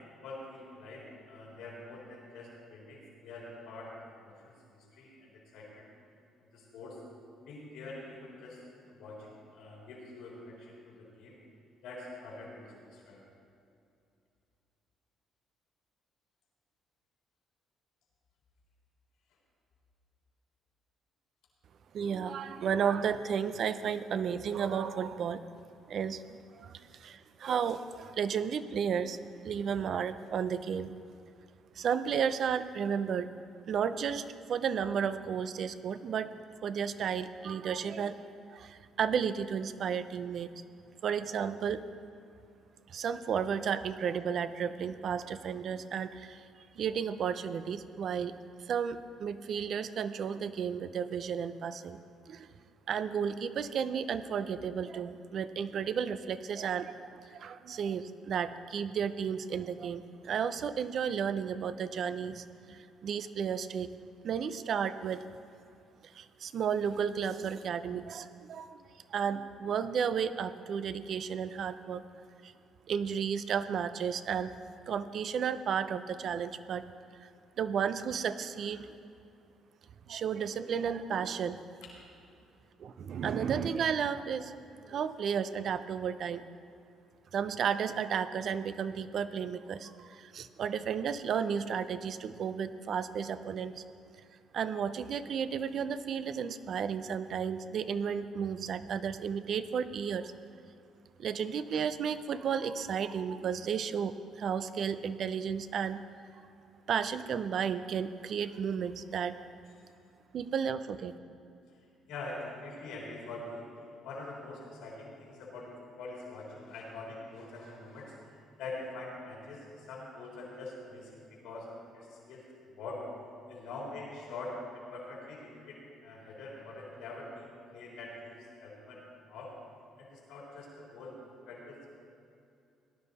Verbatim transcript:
work in life, uh, they are more than just buildings. They are a part of emotions, history, and excitement of the sports. Being there, even just watching, uh, gives you a connection to the game. That's harder to describe. Yeah, one of the things I find amazing about football is how legendary players leave a mark on the game. Some players are remembered not just for the number of goals they scored, but for their style, leadership, and ability to inspire teammates. For example, some forwards are incredible at dribbling past defenders and creating opportunities, while some midfielders control the game with their vision and passing. And goalkeepers can be unforgettable too, with incredible reflexes and saves that keep their teams in the game. I also enjoy learning about the journeys these players take. Many start with small local clubs or academies and work their way up to dedication and hard work. Injuries, tough matches, and competition are part of the challenge, but the ones who succeed show discipline and passion. Another thing I love is how players adapt over time. Some start as attackers and become deeper playmakers, or defenders learn new strategies to cope with fast paced opponents. And watching their creativity on the field is inspiring. Sometimes they invent moves that others imitate for years. Legendary players make football exciting because they show how skill, intelligence, and passion combined can create moments that people never forget. Yeah, I completely agree. For me, one of the most exciting things about football is watching iconic goals and the moments that define matches. Some goals are just amazing because of its skills involved. A long range shot, a perfectly lifted uh, header, or a clever team play that leaves everyone in awe. And it's not just the goal, incredible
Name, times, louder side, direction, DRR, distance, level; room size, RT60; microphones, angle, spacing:
voice 1, 0.0-5.9 6.5-7.0 7.4-11.4 11.8-13.2 112.1-113.7 114.0-118.2 118.6-123.0 123.5-129.5 130.0-131.2 131.5-131.9, left 2 dB, 85° left, -3 dB, 3.7 m, -45 dB
voice 2, 21.9-25.5 25.9-29.2 29.4-30.9 31.8-33.3 33.7-36.3 36.6-38.2 38.5-40.5 41.0-41.8 42.9-46.5 46.8-48.3 48.6-52.0 52.3-52.5 52.9-63.9 64.2-65.2 66.1-68.8 69.1-72.0 72.4-72.5 72.9-74.5 74.9-76.8 77.2-77.3 77.6-78.9 80.1-81.6 82.8-86.4 87.3-93.8 94.5-100.3 101.2-106.0 106.9-109.4 110.3-111.1, right 7 dB, 60° right, 12 dB, 0.6 m, -33 dB
18.0 x 11.0 x 4.2 m, 2.5 s
cardioid pair, 85°, 0 cm